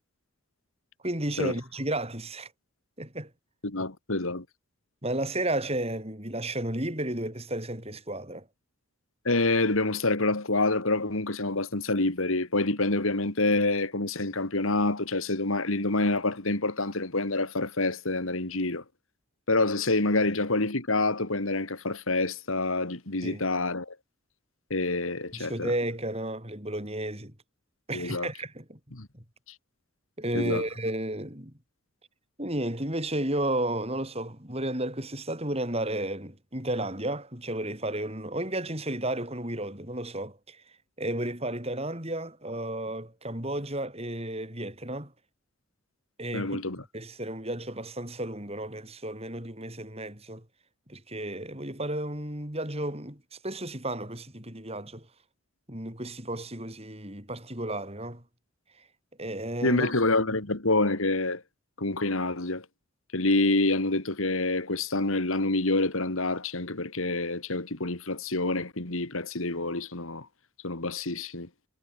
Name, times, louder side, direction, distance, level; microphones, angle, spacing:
voice 1, 1.0-2.5 3.0-3.3 5.0-8.5 23.2-23.4 25.3-27.3 27.9-28.8 29.1-29.2 30.2-31.5 32.4-40.6 41.0-45.1 46.2-46.7 46.9-50.4 50.9-55.1 55.7-58.2 59.2-59.9, right 1 dB, 30° right, 5.9 m, -33 dB
voice 2, 3.6-4.4 9.2-18.8 19.5-24.0 24.7-25.7 27.9-28.3 28.9-29.1 30.3-30.6 46.3-46.8 59.6-61.4 61.8-62.7 63.1-70.3 70.6-71.5, left 2 dB, 75° left, 2.5 m, -27 dB
head